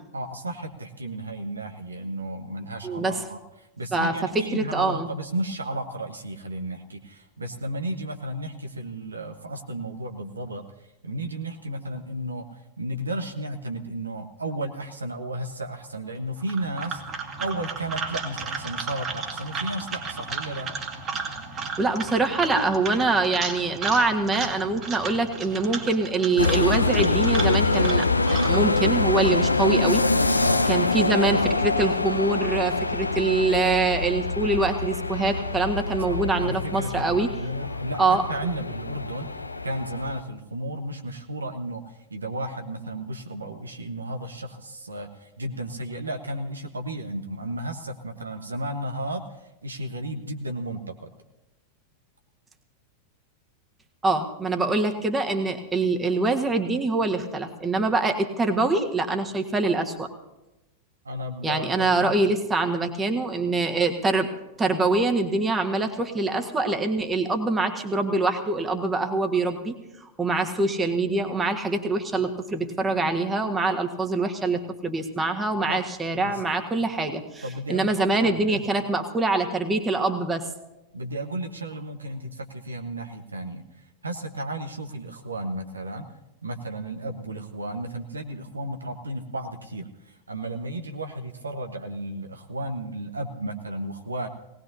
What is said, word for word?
اه صح بتحكي من هاي الناحية انه منهاش بس علاقة، ف... بس هي ففكرة فيها علاقة اه بس مش علاقة رئيسية خلينا نحكي. بس لما نيجي مثلا نحكي في ال- في اصل الموضوع بالضبط، بنيجي بنحكي مثلا انه بنقدرش نعتمد انه اول احسن او هسه احسن، لانه في ناس اول كانت لا مش احسن وصارت احسن، وفي ناس لا صح ولا لا؟ لا بصراحة لا، هو أنا يعني نوعا ما أنا ممكن أقول لك إن ممكن ال... الوازع الديني زمان كان ممكن هو اللي مش قوي قوي. اه كان في زمان فكرة الخمور، فكرة ال... ال- طول الوقت ديسكوهات والكلام ده كان موجود على عندنا في فكرة مصر قوي. الخمور، لا حتى اه عندنا بالأردن كان زمان الخمور مش مشهورة إنه إذا واحد مثلا بيشرب أو إشي إنه هذا الشخص آه، جدا سيء، لا كان إشي طبيعي عندهم. أما هسه في مثلا في زماننا هذا إشي غريب جدا ومنتقد. اه ما انا بقول لك كده ان ال... الوازع الديني هو اللي اختلف، انما بقى التربوي لا انا شايفاه للأسوأ. أنا يعني انا رايي برضو لسه عند مكانه ان ترب تربويا الدنيا عماله تروح للأسوأ، لان الاب ما عادش بيربي لوحده، الاب بقى هو بيربي، ومع السوشيال ميديا ومع الحاجات الوحشه اللي الطفل بيتفرج عليها ومع الالفاظ الوحشه اللي الطفل بيسمعها ومع الشارع بس مع كل حاجه. طب بدي انما أقول لك زمان الدنيا شغلة، كانت مقفوله على تربيه الاب بس. بدي اقول لك شغله ممكن انت تفكري فيها من ناحيه ثانيه. هسه تعالي شوفي الاخوان مثلا، مثلا الاب والاخوان مثلا تلاقي الاخوان مترابطين في بعض كثير. اما لما يجي الواحد يتفرج على الاخوان الاب مثلا واخوان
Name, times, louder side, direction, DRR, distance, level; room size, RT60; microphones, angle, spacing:
voice 1, 0.1-3.4 3.8-10.6 11.0-17.0 17.4-20.7 30.4-30.8 36.0-38.0 38.3-51.1 61.0-62.1 75.7-75.8 76.1-76.4 77.4-78.6 80.9-83.6 84.0-86.1 86.4-94.3, right 1 dB, 75° right, 5 dB, 1.3 m, -33 dB
voice 2, 2.8-3.2 3.9-5.1 21.8-28.0 28.4-37.3 38.0-38.2 54.0-60.1 61.4-64.3 64.6-69.8 70.0-77.4 77.7-80.4, right 3 dB, 15° right, 5 dB, 1.6 m, -24 dB
sound 1, 16.4-28.8, right 5 dB, 30° right, 2.3 m, -34 dB
sound 2, 26.4-40.2, left 3 dB, 80° left, 0.5 m, -25 dB
19.5 x 18.5 x 2.8 m, 0.97 s
figure-of-eight pair, 90°, 0 cm